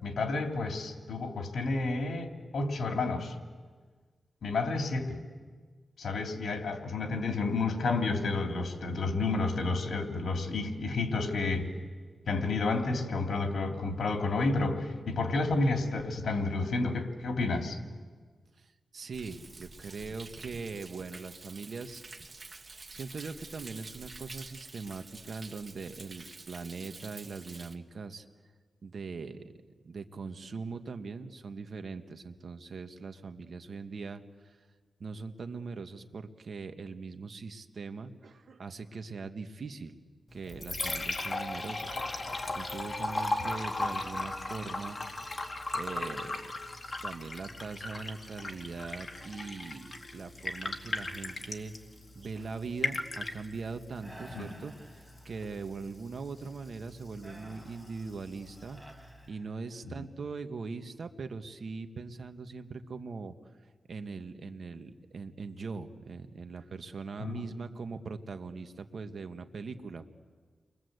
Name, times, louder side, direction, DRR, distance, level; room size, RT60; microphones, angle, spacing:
voice 1, 0.0-3.4 4.4-5.3 6.0-11.7 12.3-17.8 54.3-54.5 59.8-60.1 67.2-67.4, left 3 dB, 80° left, 3 dB, 3.0 m, -30 dB
voice 2, 18.6-22.0 22.9-28.2 28.8-29.5 29.8-34.6 35.0-40.0 40.3-45.0 45.4-45.5 45.7-46.5 47.0-51.7 52.1-58.8 59.3-63.4 63.9-70.0, right 4 dB, 65° right, 7 dB, 1.6 m, -41 dB
Thunder, 19.1-27.8, right 3 dB, 40° right, 1.5 m, -48 dB
Liquid, 40.3-59.3, left 2 dB, 35° left, 2.4 m, -38 dB
sound 1, 54.0-55.6 57.2-59.9, equal, 5° right, 5.3 m, -52 dB
30.0 x 23.0 x 8.1 m, 1.5 s
cardioid pair, 80°, 0 cm